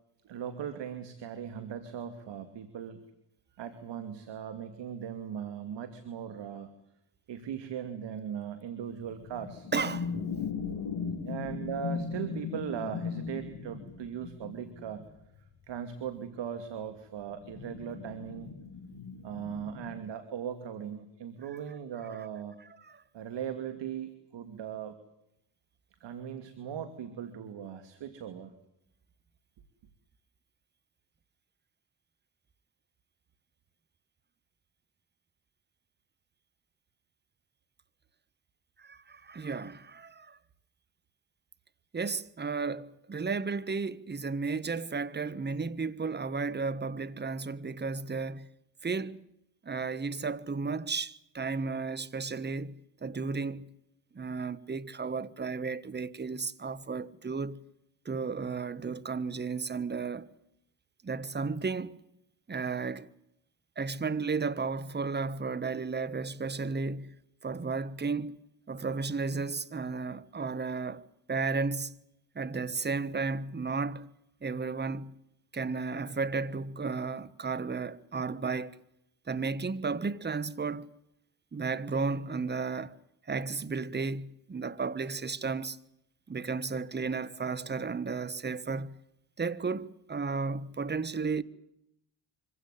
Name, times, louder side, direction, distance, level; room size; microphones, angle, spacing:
voice 1, 0.2-3.0 3.6-6.7 7.3-9.7 11.3-15.1 15.7-18.5 19.2-22.6 23.1-25.0 26.0-28.5, right 8 dB, 65° right, 2.7 m, -39 dB
sound 1, 9.0-15.4 17.3-20.0, left 5 dB, 65° left, 3.1 m, -38 dB
voice 2, 9.7-10.2 21.5-21.6 22.9-23.0 38.8-40.4 41.9-48.5 48.8-49.2 49.6-53.7 54.1-57.6 58.0-60.3 61.0-62.0 62.5-63.1 63.8-67.2 67.4-68.4 68.7-72.0 72.3-74.1 74.4-75.1 75.5-78.8 79.3-80.9 81.5-83.0 83.3-85.8 86.3-89.0 89.4-91.4, right 4 dB, 20° right, 1.3 m, -33 dB
25.0 x 17.0 x 10.0 m
cardioid pair, 90°, 45 cm